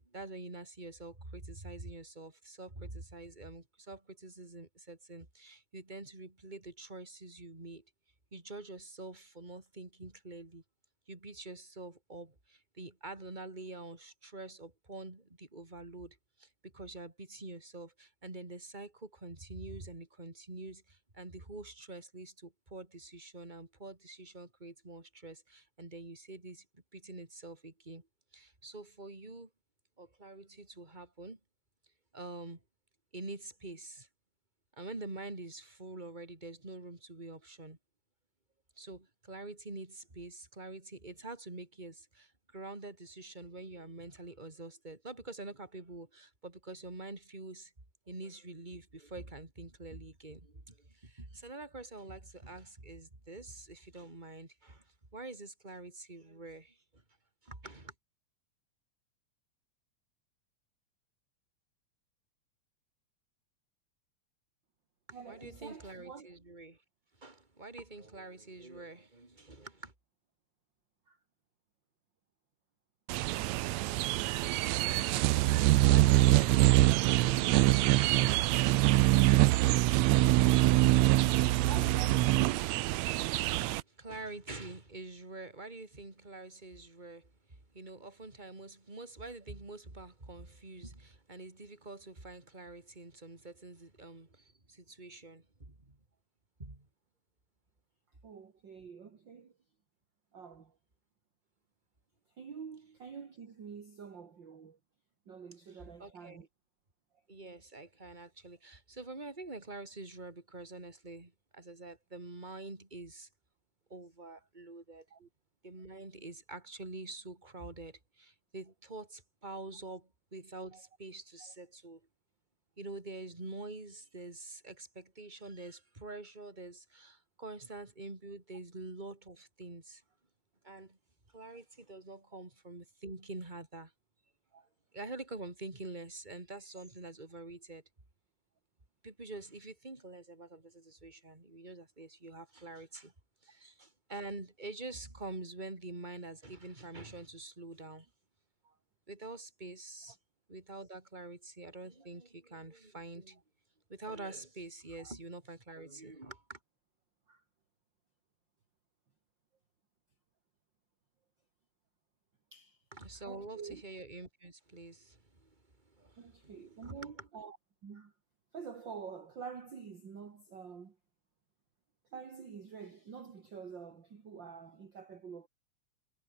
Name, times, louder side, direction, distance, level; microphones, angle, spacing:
voice 1, 0.0-7.8 8.3-10.6 11.1-28.1 28.3-29.5 30.0-31.4 32.1-32.6 33.1-34.1 34.8-37.8 38.8-47.7 48.1-57.0 57.4-57.9 65.1-66.8 67.2-69.9 75.8-78.1 83.6-96.0 96.6-96.9 106.0-106.4 107.3-113.3 113.9-115.1 115.6-122.0 122.8-130.0 130.6-131.0 131.3-133.9 134.9-137.8 139.0-143.1 143.4-148.1 149.1-150.2 150.5-153.4 153.9-156.6 162.9-165.5 165.8-166.5 166.8-167.1, right 2 dB, 15° right, 3.9 m, -46 dB
voice 2, 65.1-66.3 71.1-71.2 81.7-82.9 98.2-99.5 100.3-100.8 102.4-104.8 105.3-106.5 115.1-115.3 120.7-120.8 121.4-121.5 134.5-134.7 148.6-148.8 155.0-155.1 157.3-157.4 162.5-162.8 163.2-163.8 166.2-167.6 167.8-168.1 168.5-171.0 172.1-175.5, right 6 dB, 40° right, 2.7 m, -47 dB
humming bird, 73.1-83.8, right 17 dB, 80° right, 1.8 m, -25 dB
omnidirectional pair, 3.3 m